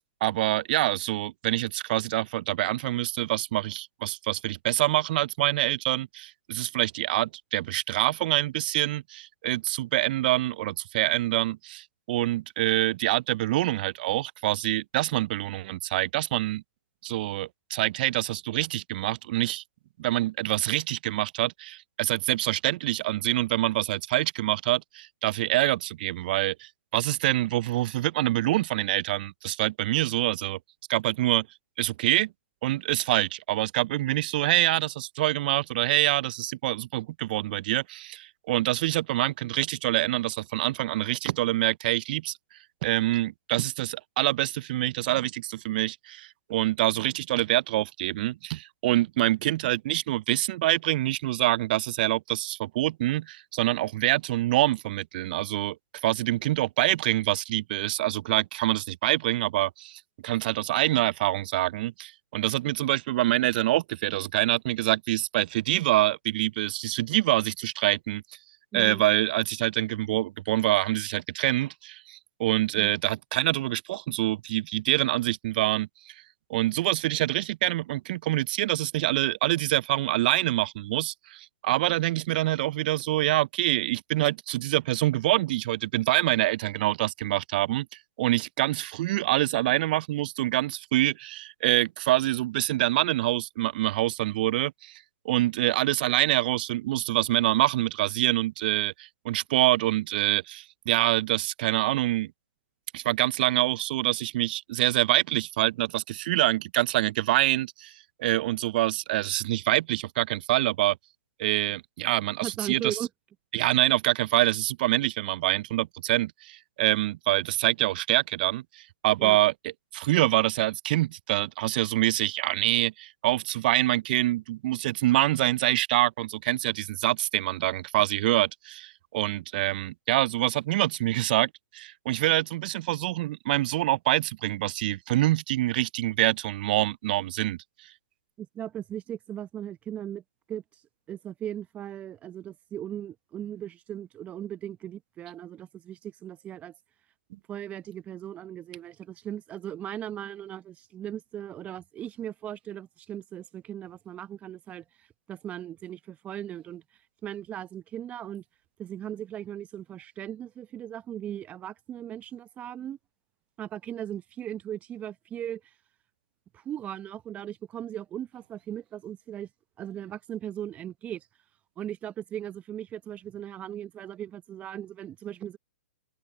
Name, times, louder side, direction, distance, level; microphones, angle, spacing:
voice 1, 0.2-16.6 17.0-19.6 20.0-30.6 30.9-31.5 31.8-32.3 32.6-42.3 42.8-55.8 56.0-68.2 68.7-76.1 76.5-87.9 88.2-102.3 102.9-107.9 108.2-111.0 111.4-113.0 113.5-137.6, right 16 dB, 45° right, 0.7 m, -26 dB
voice 2, 68.7-69.0 72.8-72.9 112.4-113.1 119.2-119.4 138.4-140.2 140.5-140.8 141.1-146.7 147.5-156.8 157.2-158.4 158.8-163.0 163.6-165.7 166.5-169.5 169.8-171.3 171.8-175.6, right 10 dB, 20° right, 1.1 m, -38 dB
figure-of-eight pair, 120°, 7 cm